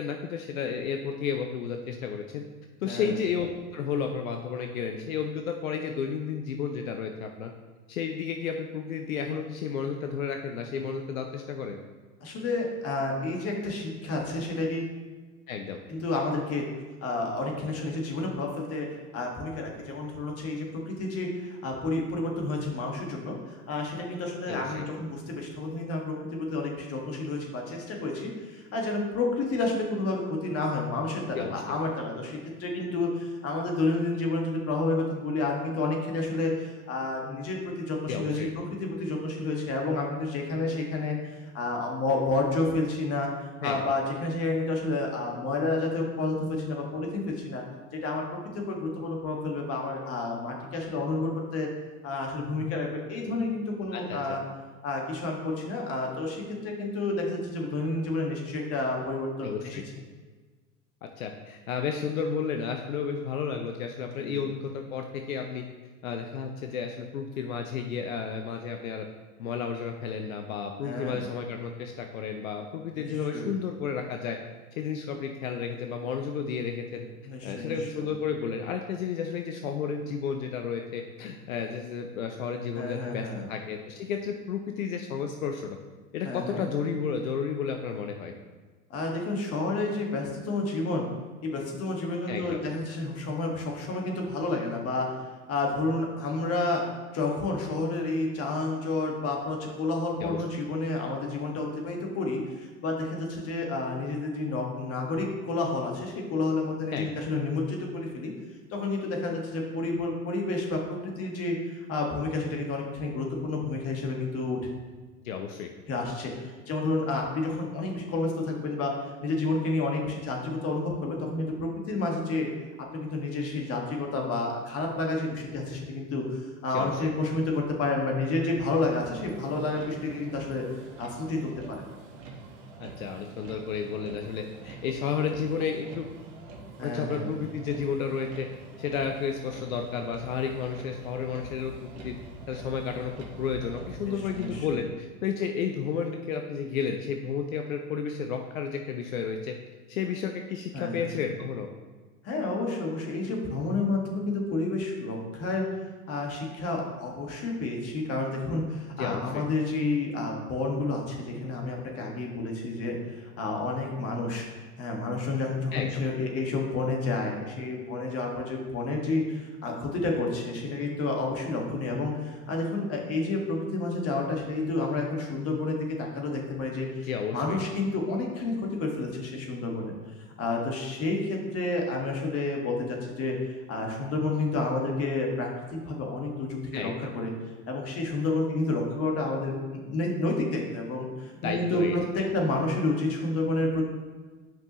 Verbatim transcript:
না কিন্তু সেটা এরপর থেকে আপনি বোঝার চেষ্টা করেছেন। তো সেই যে হ্যাঁ। এই অভিজ্ঞতা হলো আপনার বান্দরবনে গেলেন, সেই অভিজ্ঞতার পরে যে দৈনন্দিন জীবন যেটা রয়েছে আপনার, সেই দিকে কি আপনি প্রকৃতি এখনো কি সেই মনোযোগটা ধরে রাখেন না, সেই মনোযোগটা দেওয়ার চেষ্টা করেন? আসলে আ এই যে একটা শিক্ষা আছে সেটা কি একদম। কিন্তু আমাদেরকে আ অনেকখানি আসলে নিজের জীবনে প্রভাব ফেলতে আ ভূমিকা রাখে। যেমন ধরুন হচ্ছে এই যে প্রকৃতির যে আ পরি পরিবর্তন হয়েছে মানুষের জন্য, আ সেটা কিন্তু আসলে জি, আমি জি। যখন বুঝতে পেরেছি তখন কিন্তু আমি প্রকৃতির প্রতি অনেক বেশি যত্নশীল হয়েছি বা চেষ্টা করেছি। আ যেন প্রকৃতির আসলে কোনভাবে ক্ষতি না হয় মানুষের জি, দ্বারা বা অবশ্যই। আমার দ্বারা। তো সেক্ষেত্রে কিন্তু আমাদের দৈনন্দিন জীবনে যদি প্রভাবের কথা বলি, আমি কিন্তু অনেকখানি আসলে আ নিজের প্রতি জি, যত্নশীল হয়েছি, অবশ্যই। প্রকৃতির প্রতি যত্নশীল হয়েছি এবং আমি কিন্তু যেখানে সেখানে আ ম বর্জ্য ফেলছি না। আ বা একদম। যেখানে সেখানে কিন্তু আসলে আ ময়লা জাতীয় পদার্থ ফেলছি না বা পলিথিন ফেলছি না। যেটা আমার প্রকৃতির উপর গুরুত্বপূর্ণ প্রভাব ফেলবে বা আমার আ মাটিকে আসলে অনুর্বর করতে আ আসলে ভূমিকা রাখবে। এই ধরনের কিন্তু কোনো আচ্ছা, আ আচ্ছা। আ কিছু আমি করছি না। আ তো সেক্ষেত্রে কিন্তু দেখা যাচ্ছে যে দৈনন্দিন জীবনে নিশ্চয়ই একটা জি, পরিবর্তন অবশ্যই। এসেছে। আচ্ছা। আ বেশ সুন্দর বললেন। আসলেও বেশ ভালো লাগলো যে আসলে আপনার এই অভিজ্ঞতার পর থেকে আপনি আ দেখা যাচ্ছে যে আসলে প্রকৃতির মাঝে গিয়ে আ মাঝে আপনি আর ময়লা আবর্জনা ফেলেন না বা প্রকৃতির হ্যাঁ, মাঝে সময় কাটানোর চেষ্টা করেন বা প্রকৃতির যেভাবে নিশ্চয়ই, সুন্দর করে রাখা যায় সেই জিনিসগুলো আপনি খেয়াল রেখেছেন বা মনোযোগও দিয়ে রেখেছেন। আ নিশ্চয়ই, সেটা কিন্তু নিশ্চয়ই। সুন্দর করে বললেন। আরেকটা জিনিস আসলে এই যে শহরের জীবন যেটা রয়েছে, অ্যা যে যে আ শহরের জীবনে হ্যাঁ, আপনি হ্যাঁ, ব্যস্ত হ্যাঁ। থাকেন। তো সেক্ষেত্রে প্রকৃতির যে সংস্পর্শটা এটা হ্যাঁ, কতটা হ্যাঁ। জরি ব জরুরি বলে আপনার মনে হয়? আ দেখুন শহরে যে ব্যস্ততম জীবন, এই ব্যস্ততম জীবনে কিন্তু একদম। দেখা যাচ্ছে সবসময় সবসময় কিন্তু ভালো লাগে না বা আ ধরুন আমরা যখন শহরের এই যানজট বা আপনার হচ্ছে জি, কোলাহলপূর্ণ অবশ্যই। জীবনে আমাদের জীবনটা অতিবাহিত করি বা দেখা যাচ্ছে যে আ নিজেদের যে ন নাগরিক কোলাহল আছে সেই কোলাহলের মধ্যে নিজেকে একদম। আসলে নিমজ্জিত করে ফেলি। তখন কিন্তু দেখা যাচ্ছে যে পরিব পরিবেশ বা প্রকৃতির যে আ ভূমিকা সেটা কিন্তু অনেকখানি গুরুত্বপূর্ণ ভূমিকা হিসেবে কিন্তু উঠে জি, অবশ্যই। আসছে। যেমন ধরুন আ আপনি যখন অনেক বেশি কর্মব্যস্ত থাকবেন বা নিজের জীবনকে নিয়ে অনেক বেশি যান্ত্রিকতা অনুভব করবেন, তখন কিন্তু প্রকৃতির মাঝে যেয়ে আপনি কিন্তু নিজের সেই যান্ত্রিকতা বা খারাপ লাগার যে বিষয়টি আছে সেটা কিন্তু আ জি, অনেকটাই অবশ্যই। প্রশমিত করতে পারেন বা নিজের যে ভালো লাগা আছে সেই ভালো লাগার বিষয়টাকে কিন্তু আসলে আ ফুটিয়ে তুলতে পারেন। আচ্ছা, অনেক সুন্দর করেই বললেন আসলে এই শহরের জীবনে একটু হচ্ছে হ্যাঁ, আপনার হ্যাঁ। প্রকৃতির যে জীবনটা রয়েছে সেটা একটু স্পর্শ দরকার বা স্বাভাবিক মানুষের শহরের মানুষেরও প্রকৃতির সাথে সময় কাটানো খুব প্রয়োজন। আপনি সুন্দর করে নিশ্চয়ই, কিন্তু নিশ্চয়ই। বললেন। তো এই যে এই ভ্রমণকে আপনি যে গেলেন, সেই ভ্রমণ থেকে আপনার পরিবেশের রক্ষার যে একটা বিষয় রয়েছে, সেই বিষয়কে কি শিক্ষা হ্যাঁ, হ্যাঁ। পেয়েছিলেন কখনো? হ্যাঁ, অবশ্যই, অবশ্যই। এই যে ভ্রমণের মাধ্যমে কিন্তু পরিবেশ রক্ষার আ শিক্ষা অবশ্যই পেয়েছি। কারণ দেখুন জি, আ অবশ্যই। আমাদের যেই আ বনগুলো আছে যেখানে আমি আপনাকে আগেই বলেছি যে আ অনেক মানুষ, হ্যাঁ, মানুষজন যখন যখন একদম। এসে এইসব বনে যায়, সেই বনে যাওয়ার পর যে বনের যেই আ ক্ষতিটা করছে সেটা কিন্তু অবশ্যই লক্ষণীয় এবং আ দেখুন আ এই যে প্রকৃতির মাঝে যাওয়াটা সেটা কিন্তু আমরা এখন সুন্দরবনের দিকে তাকালেও দেখতে পাই যে জি, অবশ্যই। মানুষ কিন্তু অনেকখানি ক্ষতি করে ফেলেছে সেই সুন্দরবনের। আ তো সেই ক্ষেত্রে আমি আসলে বলতে চাচ্ছি যে আ সুন্দরবন কিন্তু আমাদেরকে প্রাকৃতিকভাবে অনেক দুর্যোগ থেকে রক্ষা একদম। করে এবং সেই সুন্দরবনকে কিন্তু রক্ষা করাটা আমাদের ন নৈতিক দায়িত্ব এবং এটা দায়িত্ব কিন্তু রয়েছে। প্রত্যেকটা মানুষের উচিত সুন্দরবনের প্র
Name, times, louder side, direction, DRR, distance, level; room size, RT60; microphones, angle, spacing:
voice 1, 0.0-2.4 2.8-7.5 7.9-11.8 15.5-15.8 24.5-24.8 31.3-31.5 38.1-38.5 43.6-43.8 53.9-54.4 59.4-59.8 61.2-65.6 66.0-69.0 69.4-74.4 74.8-77.1 77.4-85.8 86.1-88.3 92.3-92.6 100.2-100.6 106.9-107.3 115.2-115.7 126.7-127.1 132.8-136.1 136.8-138.5 138.8-141.7 142.0-142.1 142.5-149.5 149.9-151.7 159.0-159.4 165.7-166.0 177.0-177.6 186.7-187.1 191.4-192.3, left 6 dB, 70° left, 4 dB, 0.7 m, -32 dB
voice 2, 2.8-3.2 12.2-15.0 15.9-16.7 17.0-43.3 43.6-47.6 47.9-51.7 52.0-54.4 54.8-59.8 64.2-64.4 70.8-71.2 73.3-73.5 77.2-78.1 82.8-83.5 86.2-86.7 88.9-91.1 91.4-95.1 95.5-96.8 97.1-108.3 108.7-114.7 115.9-122.5 122.9-130.6 131.0-131.8 136.8-137.4 144.3-144.8 150.7-151.1 152.2-155.6 156.1-164.5 164.8-179.9 180.4-183.4 183.7-187.3 187.7-189.6 189.9-193.8, left 2 dB, 35° left, 1 dB, 1.7 m, -30 dB
Motor vehicle (road), 128.7-144.8, right 3 dB, 55° right, 1.6 m, -45 dB
8.8 x 5.3 x 3.0 m, 1.4 s
hypercardioid pair, 95°, 43 cm